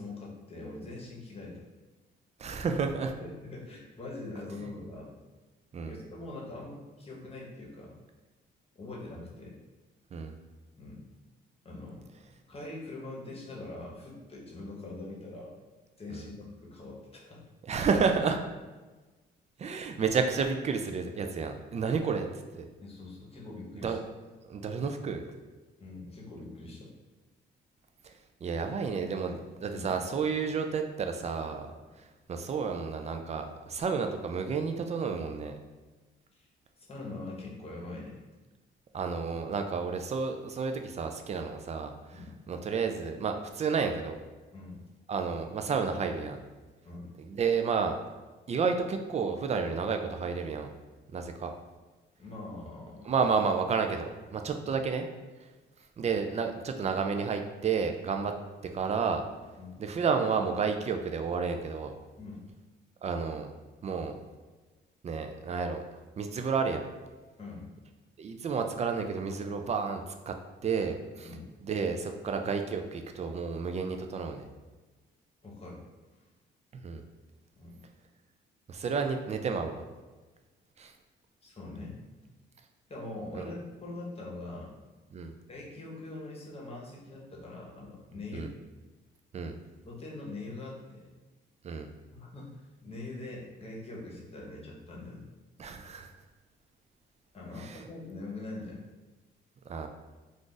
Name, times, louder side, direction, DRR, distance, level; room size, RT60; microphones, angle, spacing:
voice 1, 0.0-1.6 3.2-5.2 5.9-8.0 8.8-9.6 10.8-11.0 11.6-12.0 12.5-15.5 16.0-17.4 22.8-24.0 25.8-26.9 29.7-29.8 36.3-36.5 36.8-38.2 42.1-42.4 44.5-44.8 46.8-47.1 52.2-53.2 54.3-54.6 56.0-56.2 59.6-59.8 62.2-62.4 67.4-67.7 71.2-71.5 75.4-75.8 77.6-77.8 81.4-82.0 82.9-84.8 85.5-88.5 89.8-91.1 92.1-95.2 97.3-98.8, left 2 dB, 30° left, -3 dB, 0.9 m, -43 dB
voice 2, 2.4-3.1 5.7-5.9 10.1-10.4 16.1-16.2 17.6-18.4 19.6-22.3 22.5-22.7 23.8-24.0 24.5-25.2 28.0-28.1 28.4-31.7 32.3-35.5 38.9-41.9 42.5-44.2 45.1-46.4 47.2-47.9 48.5-50.7 51.1-51.5 53.0-55.1 56.0-58.3 58.7-59.2 59.8-62.0 63.0-63.5 63.8-64.1 65.0-65.8 66.2-66.9 68.2-70.3 70.6-71.3 71.6-74.5 76.7-77.0 78.7-79.8 80.8-80.9 83.3-83.5 85.1-85.3 88.3-88.5 89.3-89.6 91.6-91.9 95.6-96.1 97.6-97.8 99.7-99.9, right 5 dB, 35° right, 6 dB, 0.3 m, -31 dB
2.5 x 2.4 x 3.8 m, 1.2 s
cardioid pair, 90°, 20 cm